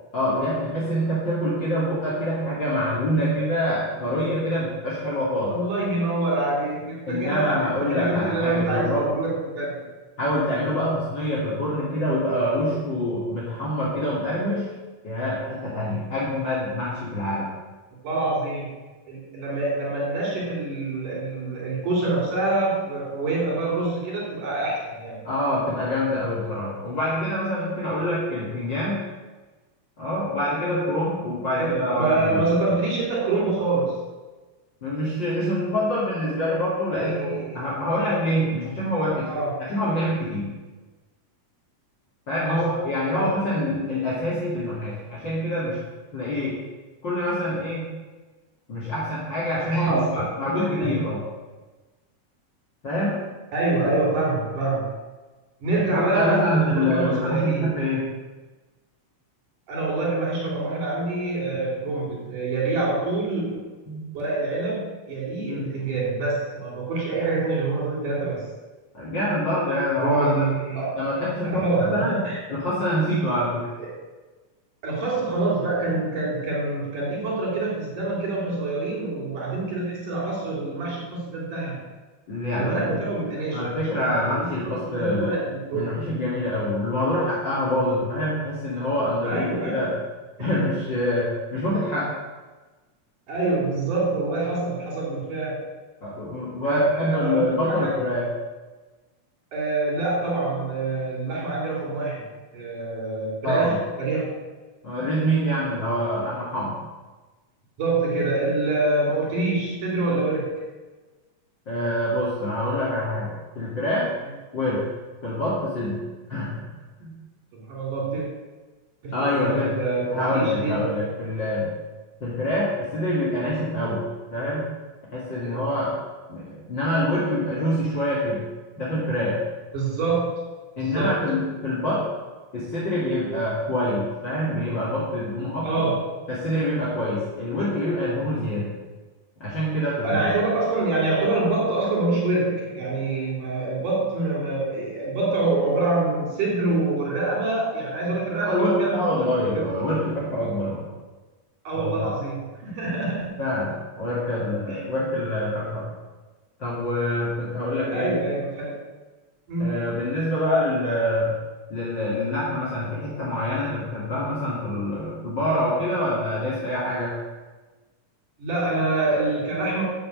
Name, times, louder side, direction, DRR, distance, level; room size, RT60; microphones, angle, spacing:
voice 1, 0.1-5.5 7.1-9.1 10.2-14.7 15.0-17.5 25.2-29.0 30.0-32.4 34.8-39.3 39.6-40.5 42.3-45.8 46.1-46.6 47.0-47.9 48.7-51.2 52.8-53.2 55.9-58.1 63.9-64.0 65.4-65.7 68.9-70.5 71.0-72.2 72.5-73.6 82.3-83.0 83.5-85.4 85.7-89.9 90.4-92.1 96.0-98.3 103.4-103.8 104.8-106.8 110.1-110.2 111.7-114.1 114.5-114.8 115.2-116.0 116.3-116.5 117.0-117.1 119.1-119.7 120.1-121.7 122.2-124.1 124.3-124.7 125.1-125.9 126.3-128.4 128.8-129.4 130.8-132.0 132.5-135.9 136.3-138.7 139.4-140.4 148.4-150.8 151.8-152.1 153.4-155.9 156.6-158.2 159.6-161.3 161.7-167.2, left 1 dB, 35° left, -8 dB, 3.4 m, -25 dB
voice 2, 5.5-9.8 18.0-18.8 19.1-25.2 31.5-34.0 36.9-37.7 39.2-39.6 42.4-42.8 43.2-43.3 49.7-50.3 50.8-51.0 53.5-54.9 55.6-57.7 59.7-63.6 64.1-68.4 70.0-71.0 71.4-72.4 73.8-73.9 74.8-81.8 82.5-83.7 83.9-86.0 89.2-89.9 90.4-90.7 93.3-95.6 96.6-97.9 99.5-104.3 107.8-110.5 117.5-118.2 119.0-120.9 125.4-125.6 129.7-130.4 130.8-131.3 135.6-136.1 140.0-149.2 149.5-149.7 151.7-153.3 154.7-154.8 157.9-158.7 159.5-159.7 168.4-169.8, right 2 dB, 90° right, -3 dB, 5.5 m, -26 dB
9.2 x 7.9 x 8.9 m, 1.2 s
omnidirectional pair, 3.5 m